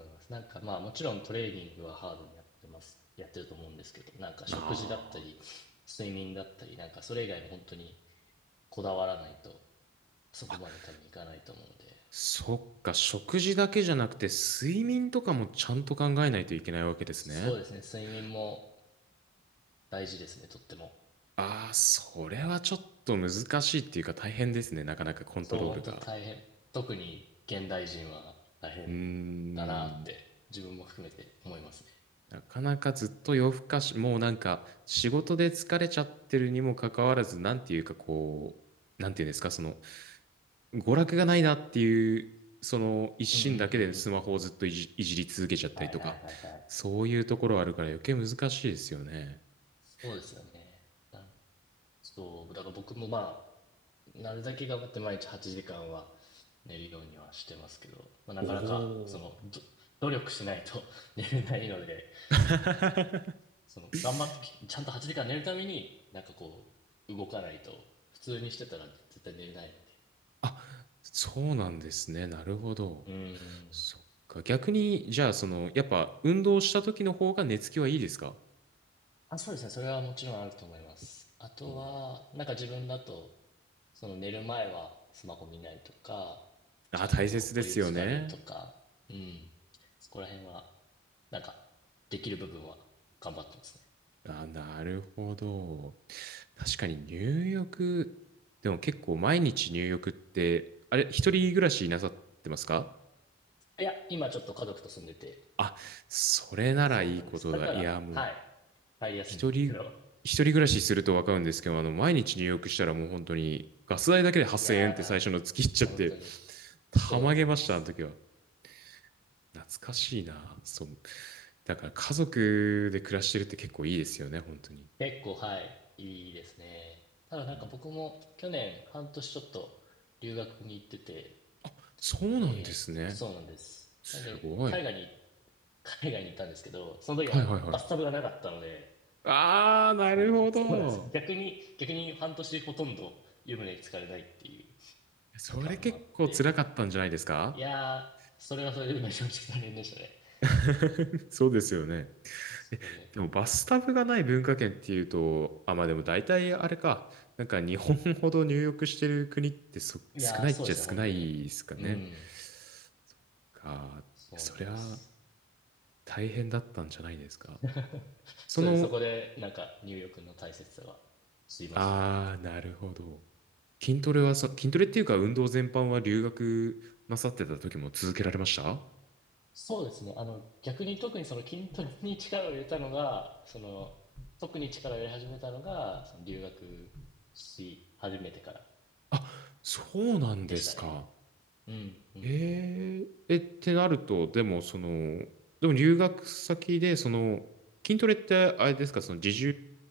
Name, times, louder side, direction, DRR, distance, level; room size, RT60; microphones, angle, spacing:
voice 1, 0.0-7.9 8.7-9.6 10.3-12.0 17.1-18.6 19.9-20.9 25.4-26.4 26.7-27.2 27.5-28.3 28.6-29.0 29.6-30.2 30.5-32.0 43.3-44.2 45.8-46.6 49.9-50.8 51.1-51.3 52.1-53.4 54.1-62.4 63.7-65.9 66.1-66.6 67.1-67.8 68.2-69.9 73.1-73.7 79.3-83.3 83.9-86.4 87.0-88.7 89.1-89.5 90.1-90.6 91.3-91.5 92.1-92.8 93.2-93.8 103.8-105.4 107.0-107.3 107.6-108.4 109.0-109.9 114.6-115.2 115.9-116.3 117.0-117.7 125.0-125.7 126.0-127.0 127.3-129.7 130.2-131.3 132.4-132.7 133.1-133.9 134.1-134.4 134.7-135.1 135.8-137.5 137.7-138.9 140.2-140.4 140.7-144.9 145.5-146.0 146.2-146.5 147.5-148.0 148.4-150.4 152.6-153.1 160.1-161.3 161.8-162.3 164.2-165.1 167.6-171.0 171.5-172.0 179.5-183.9 184.4-186.9 187.3-188.6 190.5-190.9 191.7-192.5, left 2 dB, 20° left, 3 dB, 0.6 m, -40 dB
voice 2, 4.5-5.0 10.5-11.0 12.1-12.6 12.8-17.5 18.1-18.2 21.4-22.8 23.1-25.7 28.9-29.9 32.3-34.6 34.9-38.5 39.0-40.2 40.7-42.3 42.6-49.4 50.0-50.2 58.4-59.2 62.3-63.3 63.9-64.1 70.4-70.8 71.1-73.0 73.4-74.0 74.3-78.3 81.7-81.8 86.9-88.3 94.2-98.1 98.6-100.6 100.9-102.1 102.4-102.8 105.6-108.2 109.4-109.7 110.3-113.6 113.9-118.1 118.6-119.0 119.5-124.8 132.0-133.2 134.0-134.7 137.3-137.7 139.2-141.0 145.3-147.5 150.4-162.0 162.3-162.8 163.6-164.0 164.4-165.0 166.1-167.6 168.5-168.9 171.7-173.2 173.8-176.7 177.1-178.8 189.1-191.0 192.2-195.2 195.6-197.4 197.8-199.5, right 5 dB, 50° right, 16 dB, 0.3 m, -30 dB
sound 1, 181.7-182.2 182.5-183.2 183.5-184.3 184.6-187.1, equal, ahead, 1.0 m, -50 dB
16.5 x 10.5 x 2.7 m, 0.94 s
head